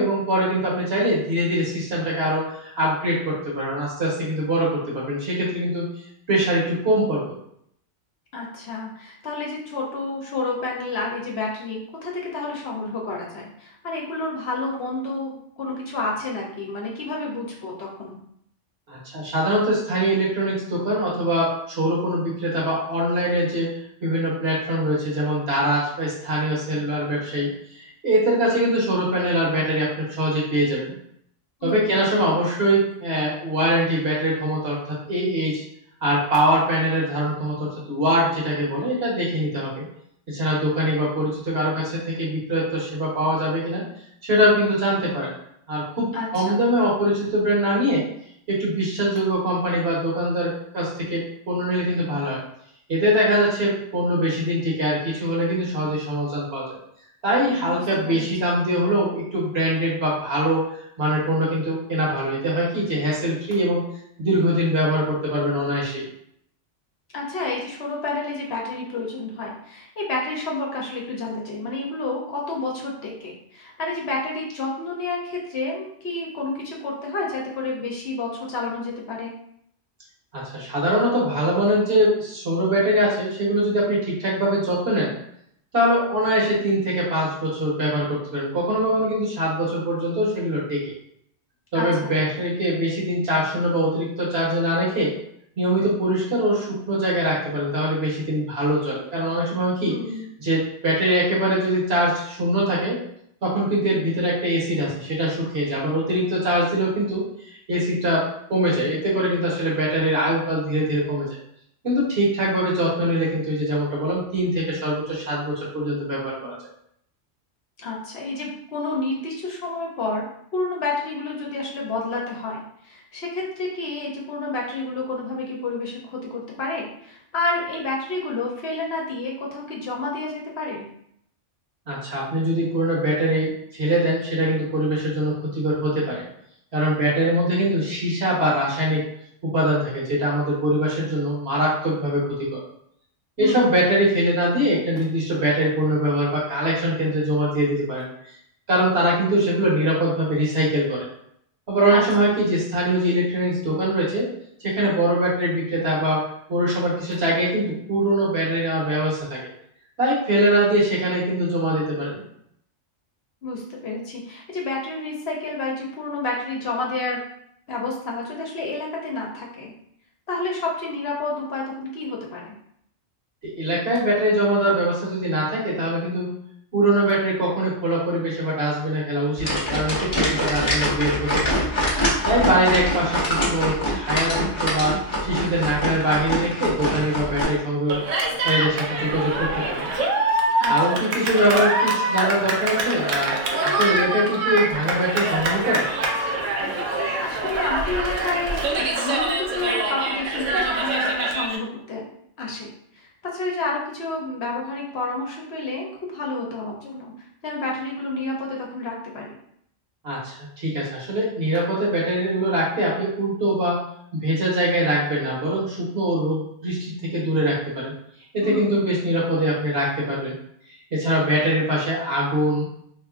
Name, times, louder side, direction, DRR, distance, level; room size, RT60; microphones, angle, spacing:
voice 1, 0.0-5.9 6.3-7.4 18.9-31.0 31.6-35.6 36.0-39.9 40.3-43.9 44.2-45.3 45.7-48.0 48.5-52.4 52.9-56.6 57.2-63.8 64.2-66.1 80.3-85.1 85.7-90.9 91.7-95.1 95.6-100.0 100.4-103.0 103.4-108.2 108.5-111.3 111.8-116.6 131.9-136.2 136.7-139.1 139.4-142.6 143.4-148.1 148.7-151.0 151.7-154.3 154.6-159.4 160.0-162.2 173.4-176.4 176.7-181.6 182.2-188.0 188.4-189.9 190.7-193.3 193.6-195.9 210.0-213.8 214.1-217.9 218.3-220.4 220.9-222.7, equal, 60° right, -5 dB, 1.4 m, -23 dB
voice 2, 8.3-18.2 31.6-32.0 46.1-46.6 57.7-58.3 67.1-79.3 91.7-92.1 99.8-100.3 117.8-120.3 120.5-130.9 143.4-143.8 151.9-152.3 163.4-167.2 167.7-169.7 170.3-172.5 182.4-182.7 190.6-191.0 197.2-202.1 202.4-207.1 207.4-209.4 218.4-218.8, left 3 dB, 60° left, -2 dB, 0.9 m, -29 dB
sound 1, 179.4-187.4, equal, 25° left, 0.9 m, -24 dB
Cheering, 187.9-201.6, right 2 dB, 85° right, 1.0 m, -24 dB
3.7 x 2.9 x 2.4 m, 0.70 s
omnidirectional pair, 1.3 m